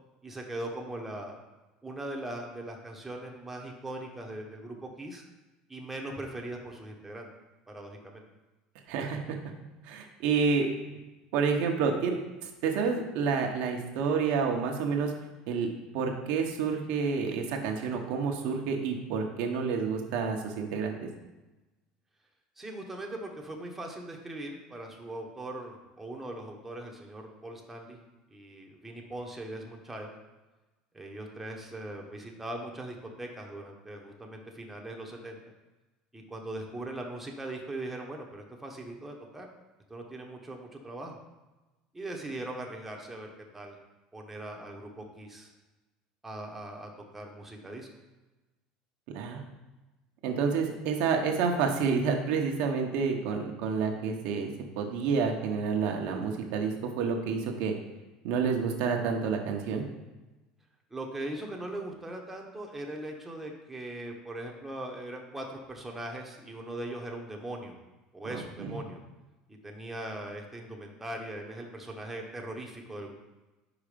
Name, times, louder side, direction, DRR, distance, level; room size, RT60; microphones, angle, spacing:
voice 1, 0.2-1.4 1.8-5.2 5.7-7.3 7.7-8.2 22.6-28.0 28.3-30.1 30.9-35.4 36.1-39.5 39.9-41.2 41.9-43.8 44.1-45.5 46.2-47.9 60.9-67.8 68.1-69.0 69.5-73.1, right 1 dB, 10° right, 0 dB, 1.0 m, -40 dB
voice 2, 8.9-9.4 9.8-10.7 11.3-12.2 12.4-15.1 15.5-21.1 49.1-49.4 50.2-54.5 54.8-57.7 58.2-59.8 68.2-68.8, right 5 dB, 70° right, 2 dB, 0.9 m, -29 dB
4.9 x 4.8 x 5.0 m, 1.1 s
supercardioid pair, 115°, 2 cm